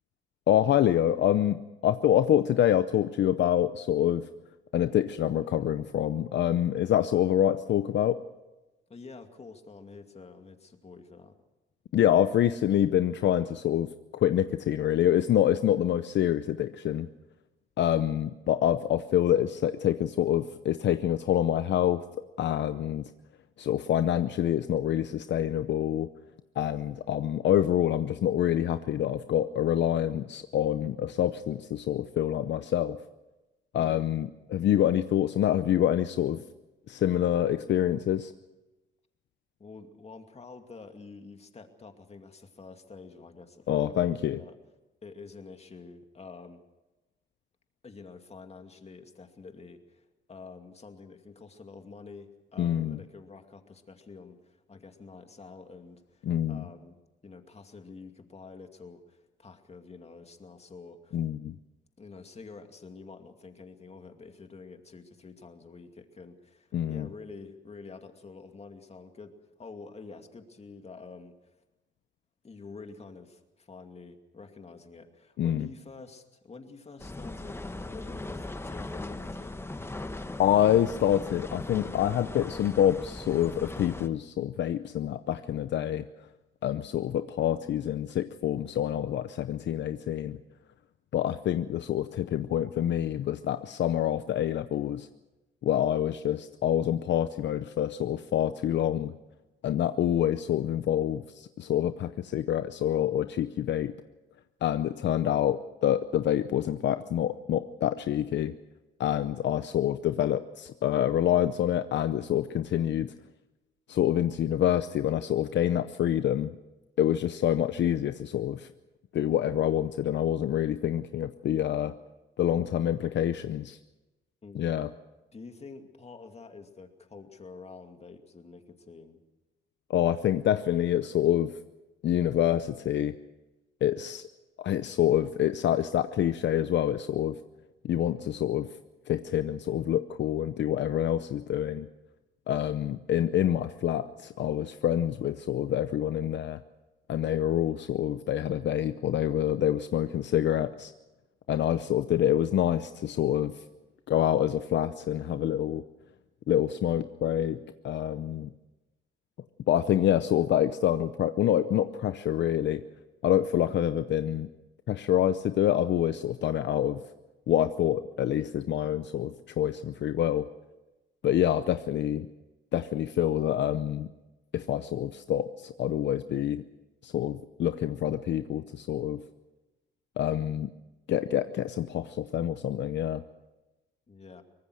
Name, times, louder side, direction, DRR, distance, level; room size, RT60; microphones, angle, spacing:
voice 1, 0.5-4.3 4.7-8.2 11.9-17.1 17.8-22.0 22.4-23.1 23.6-26.1 26.6-33.0 33.7-36.4 36.9-38.3 43.7-44.4 52.6-53.0 56.2-56.7 61.1-61.5 66.7-67.1 75.4-75.7 80.4-86.1 86.6-90.4 91.1-95.1 95.6-99.1 99.6-103.9 104.6-108.5 109.0-113.1 113.9-116.5 117.0-118.7 119.1-121.9 122.4-123.8 124.5-124.9 129.9-131.5 132.0-133.2 133.8-134.2 134.6-137.4 137.8-138.7 139.1-141.9 142.5-146.6 147.1-150.9 151.5-153.6 154.1-155.8 156.5-158.5 159.7-162.8 163.2-164.5 164.9-167.0 167.5-170.5 171.2-172.3 172.7-174.1 174.5-176.6 177.0-179.2 180.2-180.7 181.1-183.2, left 11 dB, 65° left, 11 dB, 0.7 m, -26 dB
voice 2, 8.9-11.4 33.7-34.1 39.6-44.6 45.0-46.6 47.8-61.2 62.0-71.6 72.4-77.6 77.8-80.0 124.4-124.7 125.3-129.2 163.6-163.9 184.1-184.4, left 4 dB, 30° left, 6 dB, 2.4 m, -48 dB
sound 1, 77.0-84.1, left 2 dB, 10° left, 1.2 m, -39 dB
23.5 x 19.0 x 6.4 m, 1.1 s
cardioid pair, 90°, 20 cm